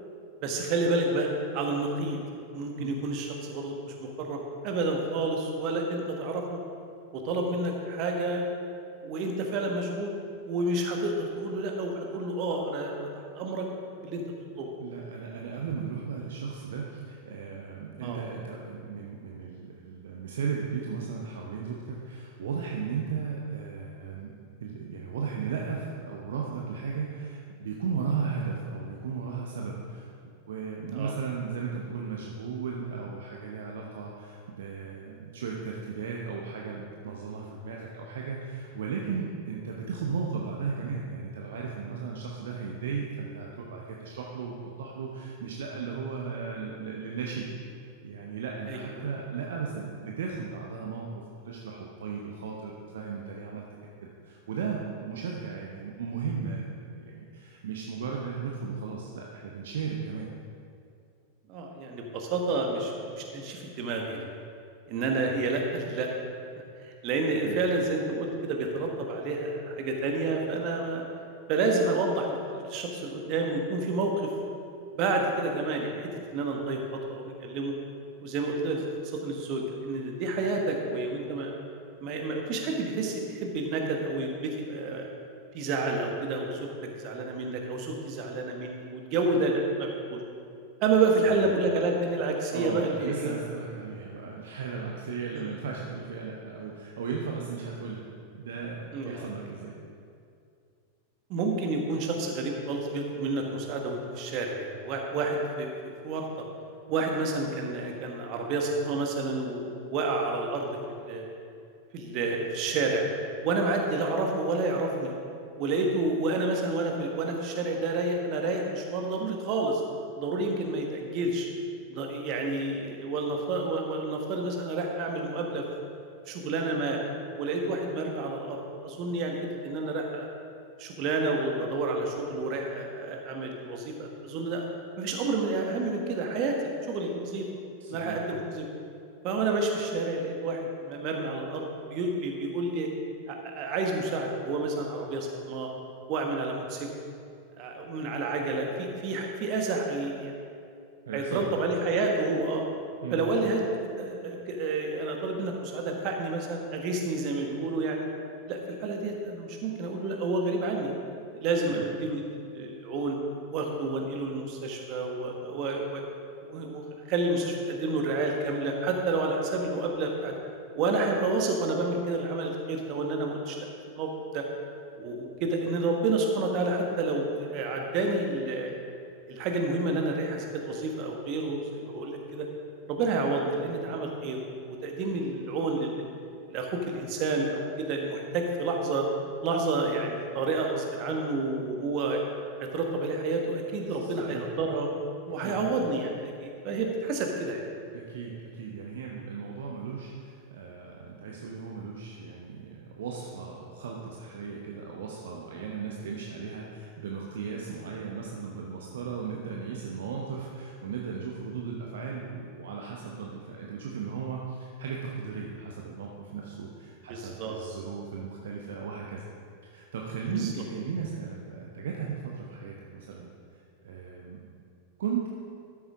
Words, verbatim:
بس خلّي بالِك بقى على النقيض، ممكن يكون الشخص برضه مش مُقرّب أبدًا خالص ولا أنت تعرفه وطلب منّك حاجة وأنت فعلًا مشغول ومش هتقدر تقول له لأ وهتقول له آه، أنا أنا تحت أمرك في اللي أنت بتطلبه. لأ، أنا أنا قبل ما نروح بقى للشخص ده، آمم، أنت آه، أنت من من ال المثال اللي اديته مثلًا حوالين زوجتك، واضح إن أنت آمم، ال يعني واضح إن لأ أو رفضك لحاجة بيكون وراها هدف أو بيكون وراها سبب، آه، ومثلًا زي ما أنت بتقول مشغول أو حاجة ليها علاقة بشوية ترتيبات أو حاجة بتنظمها في دماغك أو حاجة، ولكن أنت بتاخد موقف بعدها كمان، يعني أنت لو عارف إن مثلًا الشخص ده هيتضايق فأنت هتروح بعد كده تشرح له وتوضح له، مش لأ اللي هو ل ل لا شيء، يعني لأ أنت أيوه، حتى لأ بس بتاخد بعدها موقف وتشرح وتطيب الخاطر وتفهم أنت ليه عملت كده كده، وده مشجع يعني مهم يعني مش مجرد إن إحنا ندخل وخلاص، لأ إحنا بنشارك كمان. آه، يعني ببساطة مش مش تنشيف الدماغ يعني، إن أنا هي لأ لأ، لإن فعلًا زي أنت ما قُلت كده بيترتب عليها حاجة تانية، فأنا فلازم أوضّح للشخص اللي قدّامي ويكون في موقف بعد كده كمان، يعني حتّة إن أنا نطيّب خاطره أو نكلّمه وزي ما قُلت لك خاصةً الزوجة، إن دي حياتك و وأنت ما ما ما فيش حد بيحس بيحب النكد أو البيت يبقى فيه زعل أو كده أو زوجتك زعلانة منّك أو زوجتي زعلانة منّي والجو ده الواحد ما بيحبوش. أمّا بقى في الحالة اللي باقول لك عليها التانية العكسية آه، بقى اللي كنت لسه هي هاسألك عليها بقى، الحالة العكسية اللي ما ينفعش تقول فيها لأ، أو أو ينفع بس مش هتقولها، ده إمم، بيحصل آه. معاك إزاي؟ ممكن يكون شخص غريب خالص بيطلب منّك مساعدة وأنت في الشارع يعني، وا واحد في في في ورطة، واحد مثلًا كان كان عربية صادماه مثلًا ووقع على الأرض في ال في ال في الشارع، وأنا معدّي لا أعرفه ولا يعرفني، ولقيته وأنا مثلًا وأنا في وأنا في الشارع ده رايح أنا رايح مشوار ضروري خالص، ضروري يمكن ما يتأجّلش، ض يعني ولنف ولنفترض مثلًا أنا رايح أعمل مقابلة في شغلانة ما، ولقيت واحد مرمي على الأرض، أظن يعني حتّة إن أنا رايح شغلانة وبادوّر على شغل ورايح أ أعمل وظيفة، أظن ده ما فيش أمر من أهم من كده، حياتي، شغلي، وظيفة، إن أنا رايح صحيح. أقدّم وظيفة. فوأنا ماشي في الشارع لقيت واحد م مرمي على الأرض بيو بي بيقول لي ع ع عايز مساعدة، هو مثلًا عربية صدماه، واقع من على موتوسيكل، ع من على عجلة، في في ح في أذى هي هيصاب. هيترتب عليه حياته هو آه، فلو إمم. قال لي هات ك آآ أنا طالب منك مساعدة الحقني مثلًا، أغيثني زي ما بيقولوا يعني، لأ في الحالة ديّة أنا مش ممكن أقول له لأ، هو غريب عني، لازم أمد له إيد ال العون وآخده وأنقله للمستشفى و و و و واخلّي المستشفى تقدم له الرعاية الكاملة، حتى لو على حساب المقابلة بتاعتي، وأنا هابقى واثق وأنا باعمل كده العمل الخير ده وإن أنا ما قُلتش لأ في الموقف ده وكده، إن ربنا سبحانه وتعالى حتى لو عدّاني ال الحاجة المهمة اللي أنا رايح أثبت وظيفة أو غيره زي ما باقول لك كده، ربنا هيعوضني لإن ده عمل خير، وتقديم العون لل لأخوك الإنسان أو كده المحتاج في لحظة لحظة يعني طارئة غصبٍ عنه وهو هيترتب عليها حياته، أكيد ربنا صحيح. هيقدّرها وهيعوضني يعني أكيد، فهي بتتحسب كده يعني. أكيد، أكيد. يعني هي ال الموضوع ما لوش آآ أنت عايز تقول إن هو ما لوش يعني وصفة أو خلطة سحرية كده أو وصفة معيّنة الناس تمشي عليها بمقياس معيّن مثلًا بالمسطرة ونبدأ نقيس المواقف ونبدأ نشوف ردود الأفعال وعلى حسب رَد الفعل. أنت بتشوف إن هو حاجة تقديرية حسب الموقف نفسه، حسب بالضبط، الظروف المختلفة وهكذا. طب خلّيني بالضبط. خلّيني أسألك بقى، أنت جات عليك فترة في حياتك مثلًا آمم كنت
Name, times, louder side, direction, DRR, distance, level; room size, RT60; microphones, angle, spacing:
voice 1, 0.4-2.2 2.5-6.6 7.1-8.4 9.0-10.2 10.4-13.1 13.3-13.7 14.0-14.2 14.5-14.7 18.0-18.2 30.9-31.1 48.7-49.1 61.5-64.3 64.9-66.1 67.0-71.0 71.5-74.3 74.9-77.8 78.2-81.5 82.0-85.1 85.5-90.2 90.8-93.3 95.3-95.5 98.9-99.3 101.3-106.4 106.9-111.3 111.9-113.0 113.4-115.1 115.6-119.8 120.2-121.5 121.9-125.6 126.3-127.0 127.4-130.3 130.8-134.6 135.0-137.5 137.9-138.6 139.2-142.9 143.3-145.7 146.1-146.9 147.6-150.3 151.1-152.6 153.1-153.6 154.0-158.1 158.5-160.9 161.3-163.2 163.5-166.0 166.4-166.8 167.1-170.3 170.7-173.6 173.9-174.4 175.0-178.7 179.3-182.5 182.9-186.0 186.5-189.1 189.4-192.2 192.6-194.9 195.3-197.6 217.1-217.6 220.3-220.5, right 3 dB, 40° right, 1 dB, 1.4 m, -29 dB
voice 2, 14.8-24.3 24.6-30.1 30.5-47.5 48.0-53.6 54.2-60.3 67.4-67.6 91.3-91.5 92.5-98.1 98.3-99.7 137.8-138.2 151.1-151.5 153.0-153.2 161.6-161.9 194.0-194.5 195.4-195.6 197.9-219.3 219.6-223.3 223.8-224.4 225.0-225.3, right 6 dB, 60° right, -1 dB, 0.8 m, -36 dB
12.5 x 7.1 x 3.6 m, 2.4 s
figure-of-eight pair, 90°, 0 cm